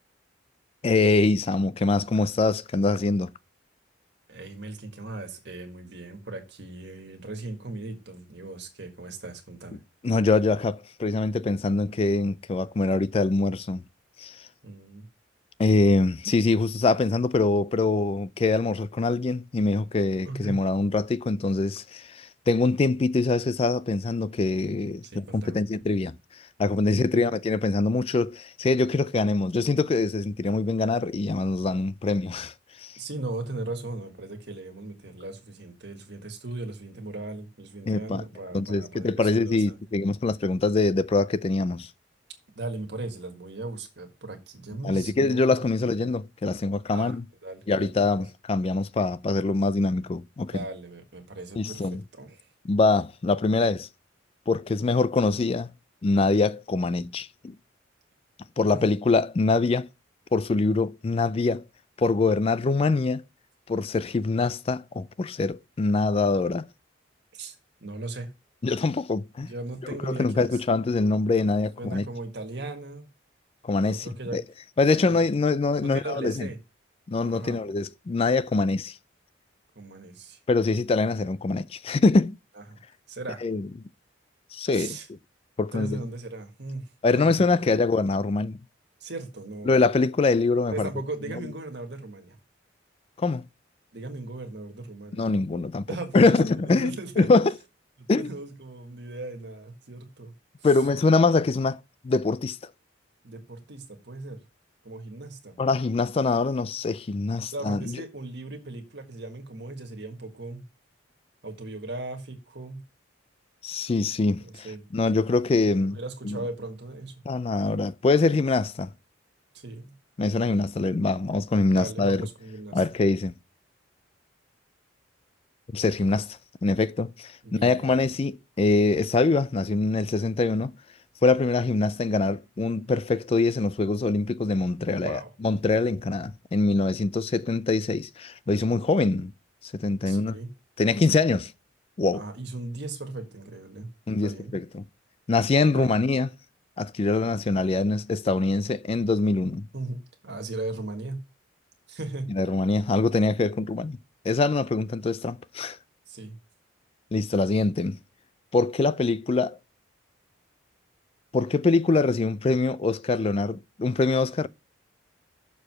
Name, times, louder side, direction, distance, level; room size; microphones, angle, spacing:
voice 1, 0.8-3.3 10.0-13.8 14.2-14.4 15.6-26.1 26.6-33.0 37.9-38.2 38.5-41.9 44.8-47.2 47.7-50.5 51.6-52.0 52.6-53.9 54.5-55.7 56.0-57.6 58.6-59.9 60.3-61.6 62.0-63.2 63.7-66.7 68.6-69.5 69.8-72.1 73.6-74.4 74.8-76.5 77.1-78.9 80.5-82.4 83.4-83.7 84.5-85.0 85.6-86.0 87.0-88.6 89.7-90.9 93.2-93.4 95.2-95.9 96.1-96.9 97.2-97.5 98.1-98.3 100.6-101.8 102.0-102.6 105.6-108.0 113.6-114.7 114.9-116.0 116.2-116.4 117.3-118.9 120.2-122.3 122.7-123.3 125.7-130.7 131.2-139.3 139.6-140.4 140.8-141.5 142.0-142.2 144.1-144.8 145.3-146.3 146.8-149.7 152.3-154.0 154.2-155.8 157.1-158.0 158.5-159.6 161.3-164.5, left 3 dB, 30° left, 0.3 m, -24 dB
voice 2, 4.3-9.8 14.6-15.1 20.2-20.6 25.0-25.6 26.9-27.1 33.0-39.8 42.6-45.7 46.9-47.2 47.4-48.2 50.5-52.5 58.6-58.9 67.3-67.6 67.8-68.3 69.4-70.6 71.8-73.1 73.8-74.4 75.0-75.2 75.8-76.6 77.2-77.6 79.8-80.4 82.7-82.8 83.1-83.4 84.7-85.1 85.7-87.7 89.0-89.8 90.7-92.4 93.9-95.3 95.9-97.4 98.1-100.3 100.6-100.7 103.2-104.4 104.8-105.6 107.5-110.6 111.4-112.8 114.4-114.9 115.9-117.1 119.5-119.9 121.8-122.8 127.4-128.1 135.0-135.3 140.1-140.5 142.1-143.9 144.2-144.6 145.7-145.9 149.7-151.2 151.9-152.3 156.1-156.4, right 2 dB, 60° right, 1.8 m, -37 dB
6.7 x 4.7 x 6.1 m
head